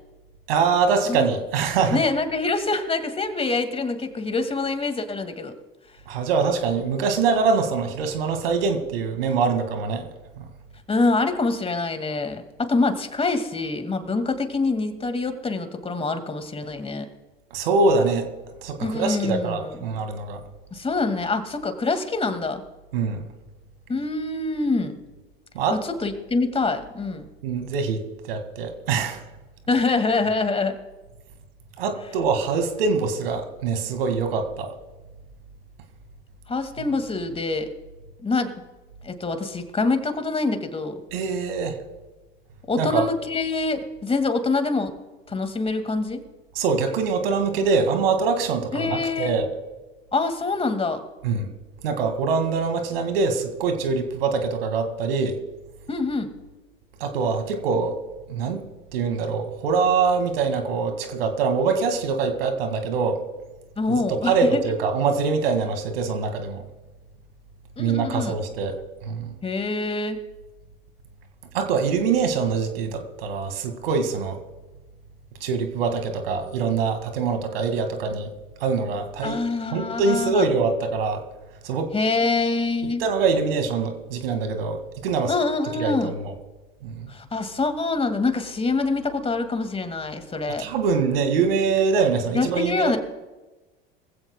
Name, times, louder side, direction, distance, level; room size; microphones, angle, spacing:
voice 1, 0.5-2.0 6.1-10.1 10.4-10.5 17.5-18.3 18.6-20.4 22.9-23.2 25.6-25.8 27.4-29.2 31.8-34.7 41.1-41.8 42.8-43.1 46.6-49.5 51.2-51.5 51.8-55.4 57.0-58.0 58.3-58.6 58.9-63.2 63.9-66.6 67.8-68.7 69.0-69.3 71.5-74.4 75.4-78.3 78.6-79.4 79.7-81.2 81.6-81.9 83.0-85.3 85.8-86.3 86.8-87.1 90.6-93.0, right 5 dB, 75° right, 1.9 m, -24 dB
voice 2, 1.9-5.5 10.9-17.1 18.8-19.8 20.7-22.6 23.9-24.9 25.7-27.3 29.7-30.8 36.5-37.7 38.2-38.5 39.0-41.0 42.7-44.9 45.3-46.2 48.7-49.3 50.1-51.0 55.9-56.3 63.8-64.6 67.8-68.3 69.4-70.2 79.2-80.5 81.9-83.0 85.3-86.1 87.1-90.7 92.3-93.0, left 3 dB, 20° left, 1.9 m, -25 dB
24.0 x 15.5 x 2.2 m
hypercardioid pair, 75°, 29 cm